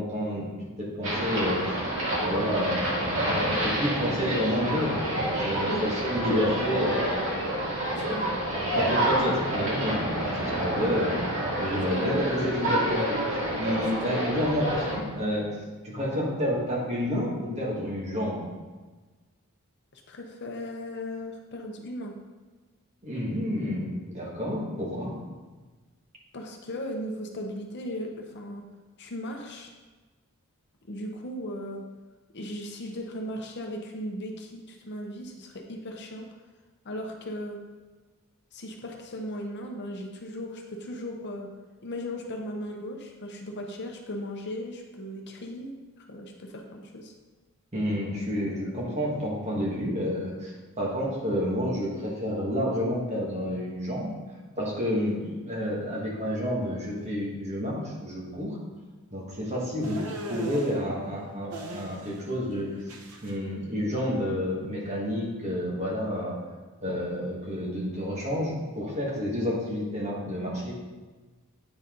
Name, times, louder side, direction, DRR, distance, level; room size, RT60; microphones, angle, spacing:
voice 1, 0.0-1.6 2.2-7.3 8.1-8.2 8.6-11.2 11.6-13.1 13.6-15.5 15.8-18.5 23.0-25.1 47.7-54.1 54.6-58.6 59.1-62.7 63.2-66.4 66.8-70.7, equal, 30° right, -4 dB, 1.6 m, -29 dB
sound 1, 1.0-15.0, right 1 dB, 60° right, 2.1 m, -28 dB
voice 2, 7.8-8.3 11.9-12.1 19.9-22.1 26.3-28.6 29.0-29.7 30.9-31.8 32.3-36.3 36.8-37.6 38.5-41.5 41.8-45.7 46.0-47.1, equal, 50° left, 2 dB, 0.8 m, -37 dB
sound 2, 59.8-60.8 61.5-62.3 62.5-63.3, right 2 dB, 80° right, 0.8 m, -38 dB
8.9 x 4.1 x 3.7 m, 1.3 s
head